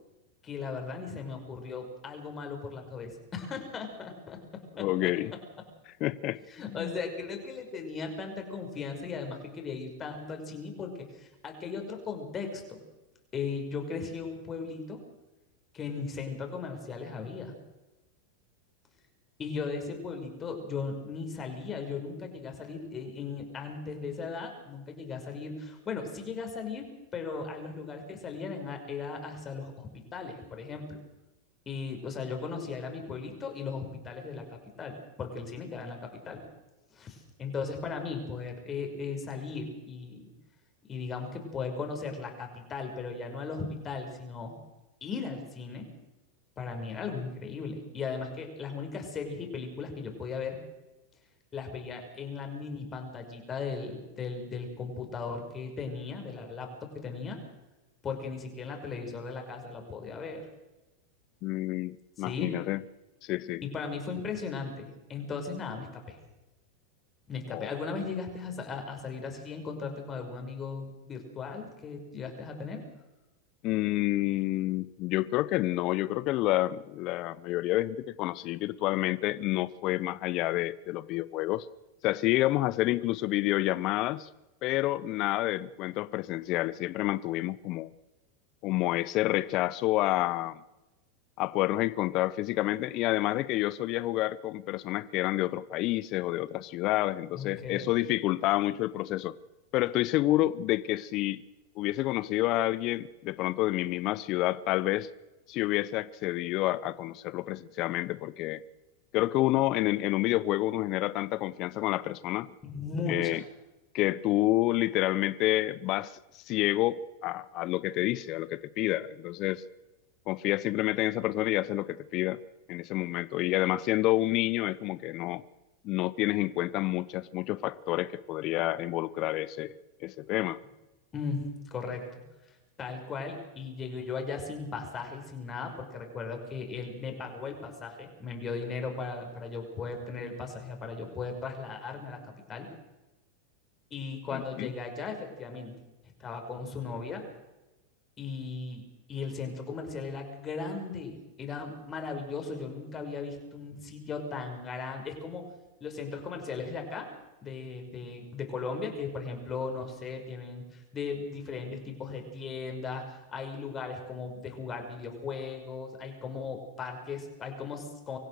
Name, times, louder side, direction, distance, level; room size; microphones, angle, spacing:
voice 1, 0.4-5.4 6.5-12.8 13.3-15.0 15.7-17.5 19.4-26.8 27.1-31.0 31.7-36.4 36.9-40.3 40.9-44.6 45.0-45.9 46.6-50.6 51.5-57.4 58.0-60.5 62.2-62.5 63.6-66.2 67.3-72.8 97.3-97.9 112.6-113.4 131.1-132.1 132.8-142.2 142.5-142.7 143.9-145.8 146.2-147.3 148.2-148.8 149.1-155.4 155.8-157.1 157.4-168.2, left 4 dB, 30° left, 5.5 m, -37 dB
voice 2, 4.8-5.3 6.0-6.4 6.7-6.9 61.4-62.8 63.2-63.6 67.5-67.7 73.6-81.7 82.0-84.3 84.6-87.9 88.6-90.6 91.4-99.4 99.7-101.4 101.8-105.1 105.5-108.6 109.1-112.5 113.1-113.4 113.9-119.6 120.3-122.4 122.7-125.4 125.8-129.7 130.0-130.6 144.3-144.7, left 16 dB, 50° left, 0.7 m, -29 dB
25.0 x 15.5 x 6.7 m
hypercardioid pair, 100°, 0 cm